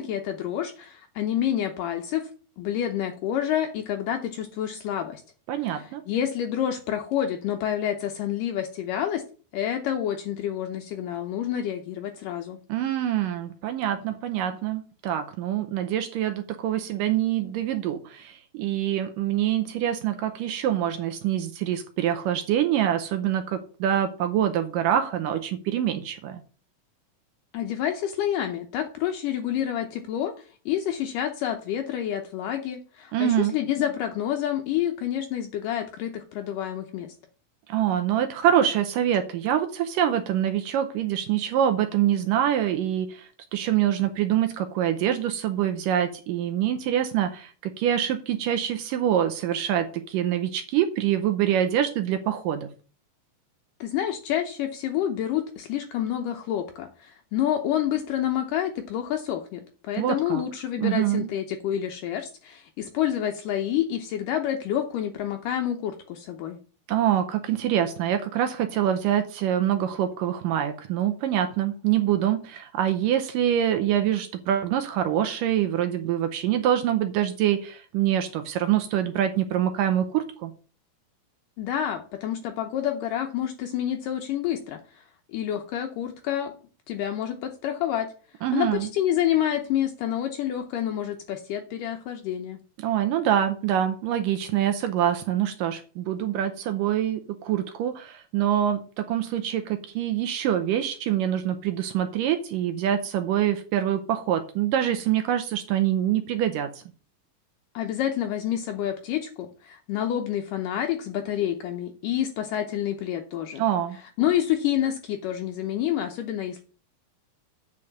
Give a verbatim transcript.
это дрожь, онемение пальцев, бледная кожа и когда ты чувствуешь слабость. Понятно. Если дрожь проходит, но появляется сонливость и вялость, это очень тревожный сигнал, нужно реагировать сразу. М, понятно, понятно. Так, ну, надеюсь, что я до такого себя не доведу. И мне интересно, как еще можно снизить риск переохлаждения, особенно когда погода в горах, она очень переменчивая. Одевайся слоями, так проще регулировать тепло и защищаться от ветра и от влаги. А еще Мгм. следи за прогнозом и, конечно, избегай открытых продуваемых мест. А, ну это хорошие советы. Я вот совсем в этом новичок, видишь, ничего об этом не знаю, и тут еще мне нужно придумать, какую одежду с собой взять. И мне интересно, какие ошибки чаще всего совершают такие новички при выборе одежды для походов. Ты знаешь, чаще всего берут слишком много хлопка, но он быстро намокает и плохо сохнет. Вот Поэтому как. лучше выбирать Мгм. синтетику или шерсть, использовать слои и всегда брать легкую непромокаемую куртку с собой. О, как интересно. Я как раз хотела взять э, много хлопковых маек. Ну, понятно, не буду. А если я вижу, что прогноз хороший, и вроде бы вообще не должно быть дождей, мне что, все равно стоит брать непромокаемую куртку? Да, потому что погода в горах может измениться очень быстро, и легкая куртка тебя может подстраховать. Она Мгм. почти не занимает места, она очень легкая, но может спасти от переохлаждения. Ой, ну да, да, логично, я согласна. Ну что ж, буду брать с собой куртку, но в таком случае какие еще вещи мне нужно предусмотреть и взять с собой в первый поход? Ну, даже если мне кажется, что они не пригодятся. Обязательно возьми с собой аптечку, налобный фонарик с батарейками и спасательный плед тоже. О, Ну и сухие носки тоже незаменимы, особенно если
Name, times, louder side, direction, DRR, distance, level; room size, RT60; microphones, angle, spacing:
voice 1, 0.0-2.3 2.6-5.2 5.6-9.2 9.5-12.6 27.5-30.3 30.7-37.1 53.8-66.6 81.6-85.0 85.3-86.5 86.9-88.1 88.5-92.6 107.7-113.6 114.2-116.6, left 10 dB, 75° left, 4 dB, 2.3 m, -28 dB
voice 2, 5.5-6.0 12.7-26.4 33.1-33.5 37.7-52.7 60.0-60.4 60.8-61.3 66.9-80.5 88.4-88.9 92.8-106.7 113.6-114.0, right 10 dB, 75° right, 7 dB, 2.2 m, -25 dB
8.4 x 5.0 x 6.7 m, 0.38 s
omnidirectional pair, 4.1 m